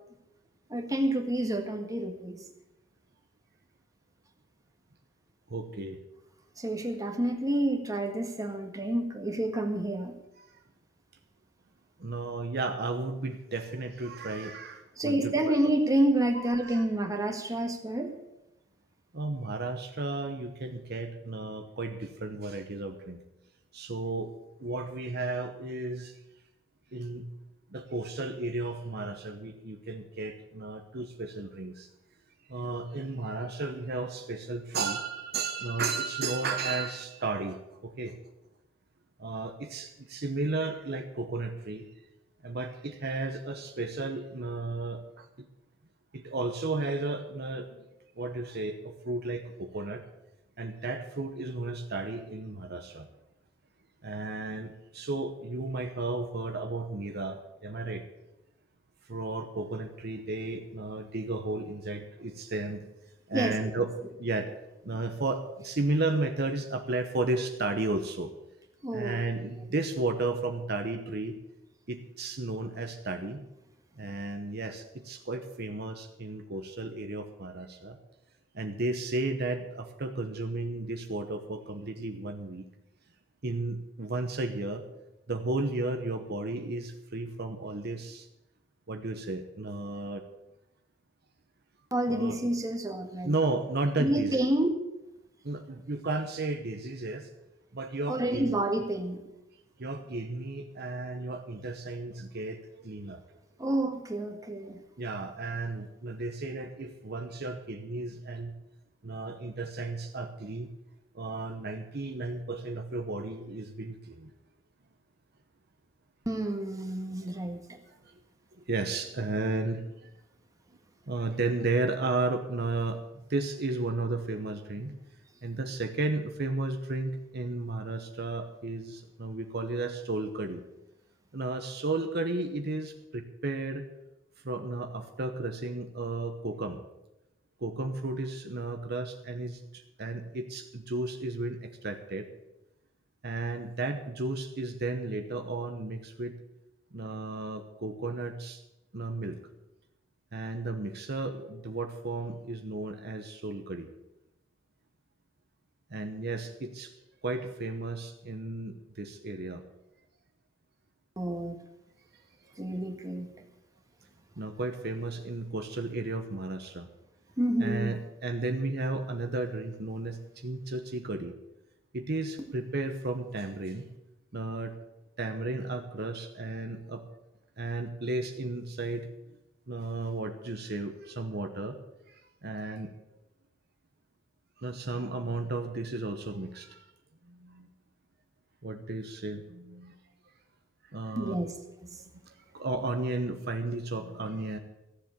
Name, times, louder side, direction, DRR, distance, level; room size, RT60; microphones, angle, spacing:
voice 1, 0.7-2.4 6.6-10.1 15.0-18.1 63.3-63.7 68.8-69.6 91.9-93.3 94.0-94.7 98.1-99.2 103.6-104.8 116.2-117.8 161.2-161.6 162.6-163.3 167.4-167.9 191.2-191.5, right 1 dB, 20° right, 3 dB, 1.6 m, -29 dB
voice 2, 5.5-6.0 10.4-10.5 12.0-15.6 16.3-16.8 19.1-23.2 23.7-24.3 24.6-26.2 26.9-27.3 27.7-31.9 32.5-38.1 39.2-41.9 42.4-45.5 46.1-47.9 48.2-50.0 50.6-53.1 54.0-58.0 59.1-62.8 63.3-64.5 64.8-68.3 68.9-71.4 71.9-73.4 74.0-78.0 78.5-82.6 83.4-84.8 85.3-88.3 88.9-90.2 92.1-92.4 93.2-94.5 95.4-97.3 97.7-98.5 99.8-103.2 105.0-108.5 109.0-110.7 111.1-114.3 118.6-120.1 121.1-124.9 125.4-130.6 131.3-133.9 134.4-136.8 137.6-142.3 143.2-146.3 146.9-148.6 148.9-149.4 150.3-153.9 155.9-156.9 157.2-159.6 164.4-166.9 167.6-171.3 171.9-173.9 174.3-174.7 175.2-177.0 177.6-179.1 179.7-181.8 182.1-182.9 184.6-186.8 187.3-187.7 188.6-190.0 190.9-191.4 192.3-194.6, right 2 dB, 55° right, 6 dB, 1.0 m, -34 dB
14.5 x 7.5 x 8.3 m, 0.93 s
head